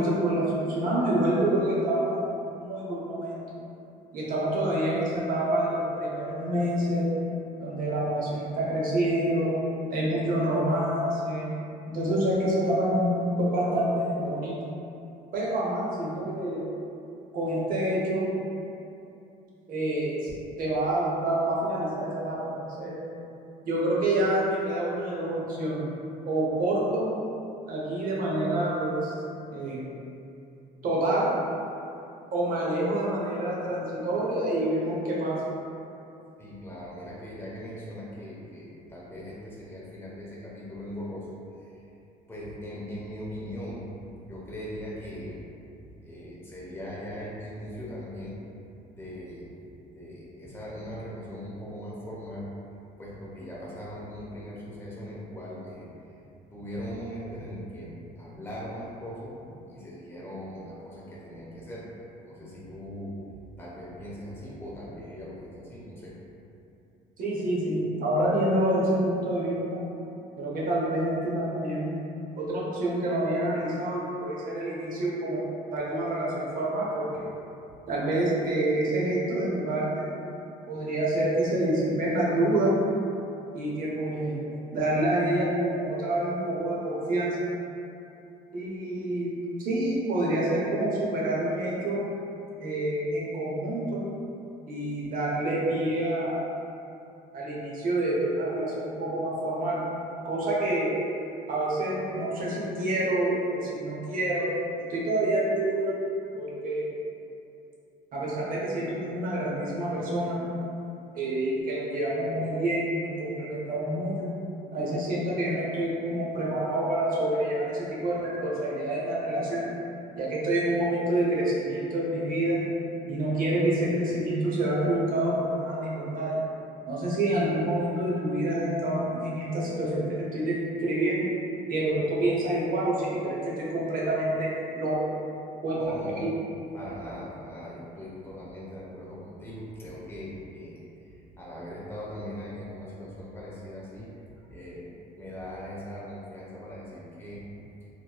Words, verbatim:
por la funcionando, igual yo creo que estamos en un muy buen momento y estamos todavía en esa etapa de los primeros meses, donde la relación está creciendo, hay mucho romance, entonces o sea que esa etapa es pues, bastante bonita. Pero ajá, siento que con este hecho eh, te va, va, va a finalizar esa etapa, entonces yo creo que ya me queda una de dos opciones, o corto aquí de manera pues eh, total, o me alejo de manera transitoria y vemos qué pasa. Sí, claro, mira que ya que mencionas que, que tal vez este sería el final de ese capítulo engorroso, pues en, en mi opinión, yo creería que eh, sería ya el inicio también de, de esa, una relación un poco más formal, puesto que ya pasaron un primer suceso en el cual eh, tuvieron un momento en el que hablaron las cosas y se dijeron las cosas que tenían que hacer. No sé si tú tal vez pienses así o tal vez ella lo piensa así, no sé. Sí, sí, sí. Ahora viéndolo desde ese punto de vista, creo que tal vez este también, otra opción que no había analizado y puede ser el inicio como tal de una relación formal, porque tal vez eh, ese gesto de mi parte podría ser que se disipen las dudas y que pues darle a ella como otra vez un poco de confianza. Y sí, podría ser como superar un hecho eh, en conjunto y darle pie a, al inicio de, de una relación un poco más formal, cosa que a veces no sé si quiero o si no quiero, estoy todavía en duda porque a pesar de que siento que es una grandísima persona eh, y que nos llevamos muy bien, nos complementamos mucho, a veces siento que yo no estoy como preparado para sobrellevar ese tipo de responsabilidad en la relación, ya que estoy en un momento de crecimiento en mi vida y no quiero que ese crecimiento sea truncado por nada ni por nadie. No sé si en algún momento de tu vida has estado en, en esta situación que te estoy describiendo y de pronto piensas igual o si tú crees que estoy completamente loco. No, Cuéntame aquí. no, para nada, para nada. Yo estoy totalmente de acuerdo contigo. Creo que eh, al haber estado también en en una situación parecida así, eh, me da esa confianza para decir que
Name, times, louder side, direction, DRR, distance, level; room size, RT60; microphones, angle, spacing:
voice 1, 0.0-3.6 4.1-7.1 7.6-9.6 9.9-11.5 11.9-14.6 15.3-16.7 17.3-18.3 19.7-20.3 20.6-23.0 23.6-25.9 26.2-27.2 27.7-29.1 29.5-29.9 30.8-31.3 32.3-35.4 67.2-69.8 70.4-72.0 72.4-75.4 75.7-77.3 77.9-80.1 80.7-82.8 83.5-84.4 84.7-87.4 88.5-89.3 89.6-92.1 92.6-94.1 94.7-96.5 97.3-99.9 100.2-100.9 101.5-104.6 104.9-106.1 106.3-106.9 108.1-110.5 111.1-114.3 114.7-119.7 120.2-122.6 123.1-126.4 126.9-131.4 131.7-135.1 135.6-135.8 136.2-136.3, right 1 dB, 55° right, -5 dB, 0.7 m, -27 dB
voice 2, 36.4-41.3 41.6-41.8 42.3-45.4 45.8-48.4 48.9-49.5 49.9-52.5 53.0-55.9 56.2-59.3 59.7-61.8 62.2-66.2 135.8-136.3 136.7-147.4, equal, 15° left, -7 dB, 0.8 m, -40 dB
2.9 x 2.7 x 2.2 m, 2.7 s
cardioid pair, 110°, 17 cm